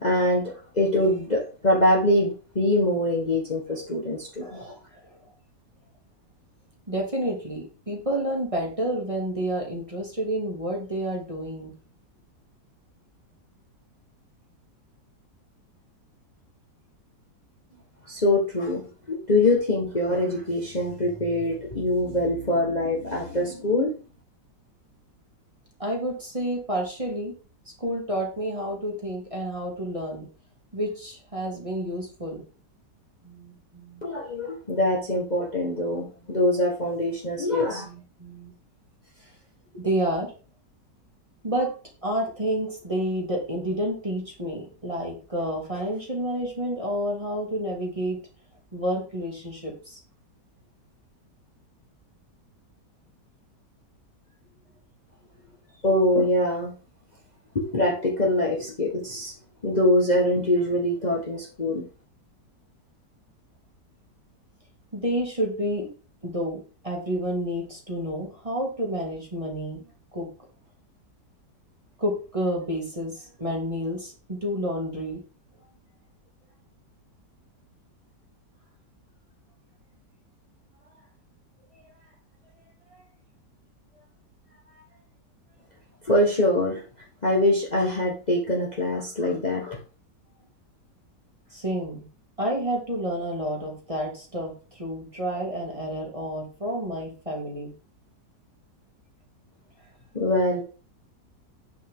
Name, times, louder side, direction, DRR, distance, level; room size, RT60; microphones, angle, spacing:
voice 1, 0.0-4.7 18.1-23.9 34.0-37.9 55.8-56.7 57.5-59.3 59.6-61.8 86.0-86.8 87.2-89.8 100.1-100.6, left 1 dB, 25° left, -1 dB, 1.5 m, -24 dB
voice 2, 4.4-4.8 5.1-5.2 6.9-11.7 25.8-27.3 27.8-30.3 30.7-32.4 33.2-34.0 37.7-38.6 39.2-39.3 39.7-40.3 41.4-41.7 42.0-48.2 48.7-50.0 64.9-65.9 66.2-69.8 70.1-70.3 72.0-75.2 81.7-81.8 91.5-92.0 92.4-97.7, equal, 20° right, -1 dB, 2.5 m, -29 dB
8.5 x 6.6 x 3.8 m, 0.35 s
omnidirectional pair, 1.8 m